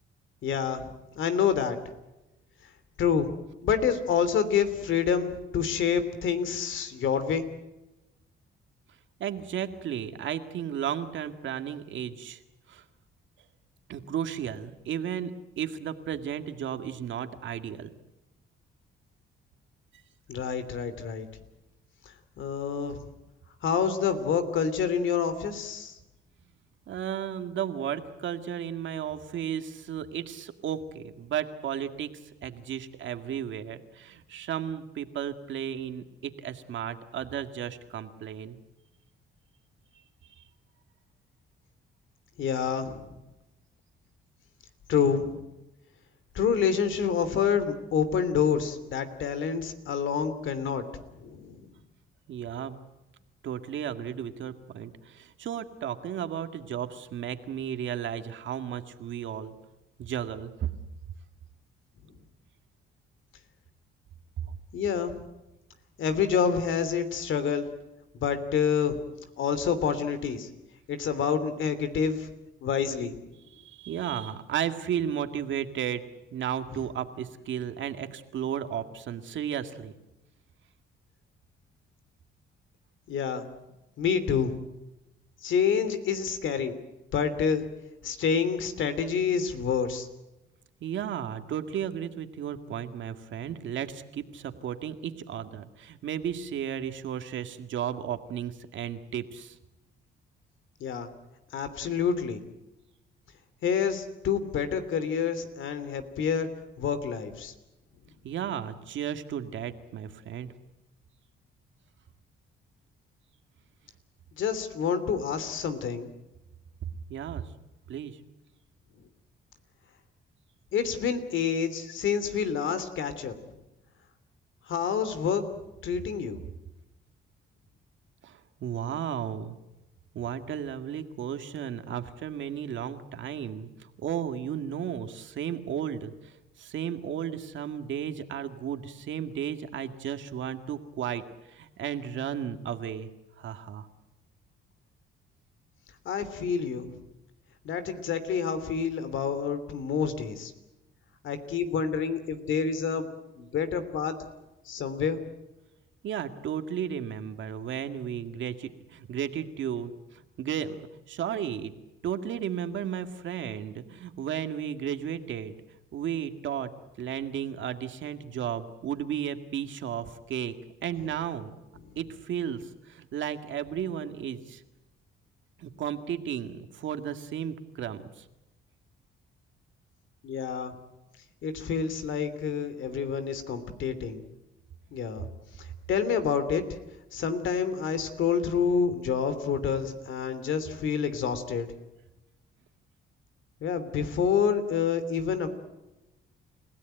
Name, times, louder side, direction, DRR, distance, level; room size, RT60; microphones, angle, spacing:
voice 1, 0.4-0.9 1.1-1.8 3.0-3.3 3.6-7.4 20.3-21.3 22.4-23.0 23.6-26.0 42.4-43.0 44.9-45.3 46.3-50.8 51.2-51.7 64.7-65.1 66.0-67.7 68.1-69.0 69.4-70.5 70.9-72.3 72.6-73.2 83.1-83.4 84.0-84.6 85.4-86.7 87.1-87.6 88.0-90.1 100.8-101.1 101.5-102.4 103.6-106.5 106.8-107.5 114.4-116.1 120.7-123.3 124.7-125.4 125.8-126.4 146.0-146.9 147.6-150.5 151.2-154.1 154.7-155.2 171.8-171.9 180.2-180.7 181.4-184.2 184.9-185.2 185.9-186.6 187.1-191.7 193.6-195.5, left 7 dB, 75° left, 11 dB, 3.0 m, -28 dB
voice 2, 9.2-12.4 12.7-12.8 13.9-17.9 26.9-38.6 40.4-40.5 45.0-45.2 52.3-52.8 53.4-59.5 60.0-60.7 64.4-64.5 73.5-76.0 76.3-79.9 90.8-99.6 108.2-110.5 117.1-117.4 117.9-118.2 128.2-129.6 130.1-141.2 141.5-143.1 143.4-143.9 156.0-161.7 162.0-165.5 165.9-166.7 167.0-170.5 170.8-171.5 172.0-174.6 175.6-178.3, right 9 dB, 70° right, 8 dB, 2.0 m, -34 dB
30.0 x 16.5 x 9.0 m, 0.98 s
cardioid pair, 90°, 20 cm